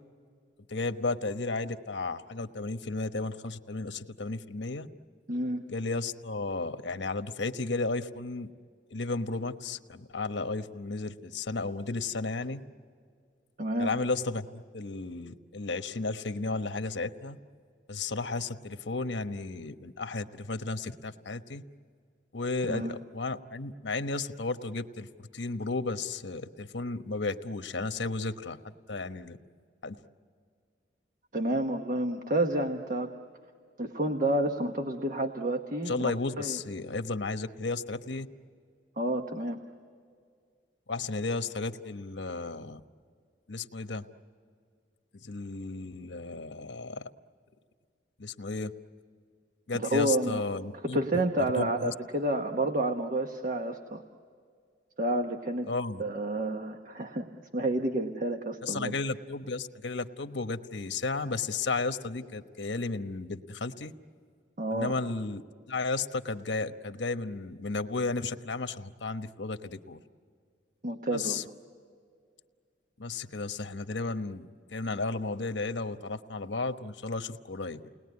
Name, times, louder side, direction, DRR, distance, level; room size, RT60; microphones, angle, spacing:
voice 1, 0.7-4.9 5.7-8.5 8.9-12.6 13.8-17.4 17.9-21.6 22.3-28.6 28.9-29.4 29.8-30.0 35.9-38.3 40.9-42.8 43.5-44.0 45.2-47.0 48.2-48.7 49.7-51.0 51.6-51.9 55.7-56.0 58.6-63.9 64.7-65.4 65.7-70.0 71.1-71.4 73.0-77.9, left 3 dB, 75° left, 8 dB, 1.1 m, -33 dB
voice 2, 5.3-5.6 13.6-13.9 22.6-23.0 31.3-33.1 33.8-36.0 36.4-36.6 39.0-39.6 49.7-50.4 50.8-54.0 55.0-55.7 56.0-57.3 57.5-58.9 64.6-64.9 70.8-71.4, right 1 dB, 45° right, 4 dB, 1.2 m, -29 dB
30.0 x 20.5 x 9.6 m, 2.2 s
head